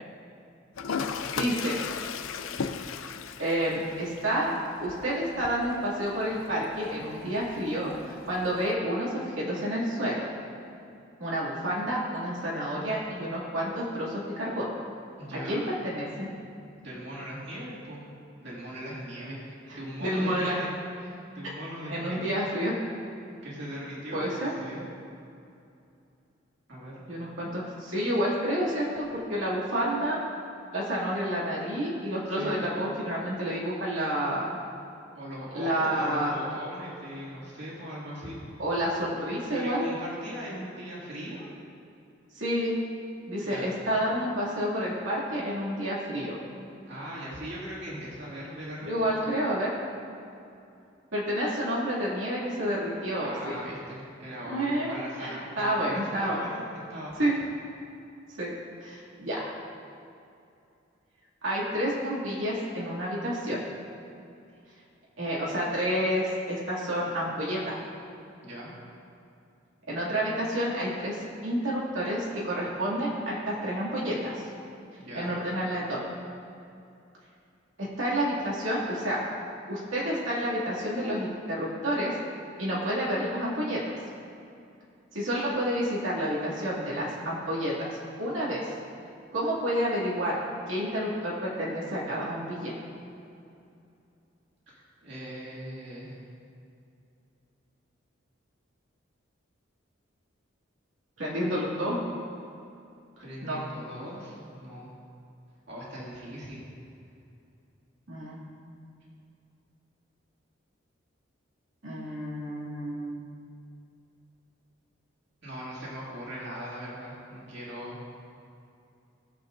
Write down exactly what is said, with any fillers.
Dice, eh, está, usted está dando un paseo por el parque en un día frío cuando ve unos objetos en el suelo. Una bufanda, una zanahoria y unos cuantos trozos de carbón. ¿A quién pertenece? Del mono de las nieves, po. Del mono de las nieves. De un mono, Del mono, de, de un mono de en un día frío. Que se derritió. ¿Puede ser? A ver. Y unos cuantos. Sí, igual creo, ¿cierto? Porque la bufanda, la zanahoria en la nariz y los trozos de carbón que normalmente le dibujan la. O los la. O los de, no sé, o algo así. O la sonrisa igual. Compartida en un día frío. Sí, dice, está dando un paseo por el parque en un día frío. Ah, y así yo creo que es esa, a ver, de la... Igual creo, a ver. Pertenece a un hombre de nieve que se derritió. Ah, sí. Viste, era bueno. Está bueno, está bueno. Sí, sí, ya. Hay tres bombillas en una habitación. Eh, o sea, tres, estas son ampolletas. Ya. En otra habitación hay tres interruptores que corresponden a estas tres ampolletas, yeah. en orden aleatorio. Está en la habitación, o sea, usted está en la habitación de los interruptores y no puede ver las ampolletas. Si solo puede visitar la habitación de las ampolletas una vez, ¿cómo puede averiguar qué interruptor pertenece a cada bombilla? Eh... ¿Prendiendo los dos? ¿Prendiendo no. dos? No. Oh, está difícil. Mm. Mm. No, no se me ocurre nada, la verdad. No quiero...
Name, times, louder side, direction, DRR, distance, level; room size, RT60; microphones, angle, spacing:
Toilet flush, 0.7-8.7, left 6 dB, 85° left, 0.5 m, -37 dB
voice 1, 1.3-1.8 3.4-4.5 4.8-10.3 11.2-14.7 15.3-16.3 19.7-20.6 21.9-22.8 24.1-24.5 27.1-30.2 30.7-34.5 35.5-36.4 38.6-39.8 42.3-42.7 43.3-46.4 48.8-49.7 51.1-53.6 54.5-56.4 57.2-57.3 58.4-58.5 58.8-59.5 61.4-63.6 65.2-67.8 69.9-71.2 71.4-74.4 75.1-76.0 77.8-79.2 79.7-82.1 82.6-83.8 85.1-88.6 89.3-90.4 90.7-92.7 101.2-102.0 103.4-103.6 108.1-108.4 111.8-113.2, equal, 85° right, -7 dB, 2.4 m, -29 dB
voice 2, 15.2-15.7 16.8-18.0 18.4-20.7 21.0-22.3 23.4-24.9 26.7-27.0 32.3-32.6 35.1-38.4 39.5-41.5 43.4-43.7 46.9-49.3 53.2-57.3 68.4-68.7 75.0-75.4 94.7-96.2 103.2-104.9 105.7-106.6 115.4-118.0, equal, 60° right, -7 dB, 2.4 m, -39 dB
19.0 x 7.3 x 2.6 m, 2.6 s
head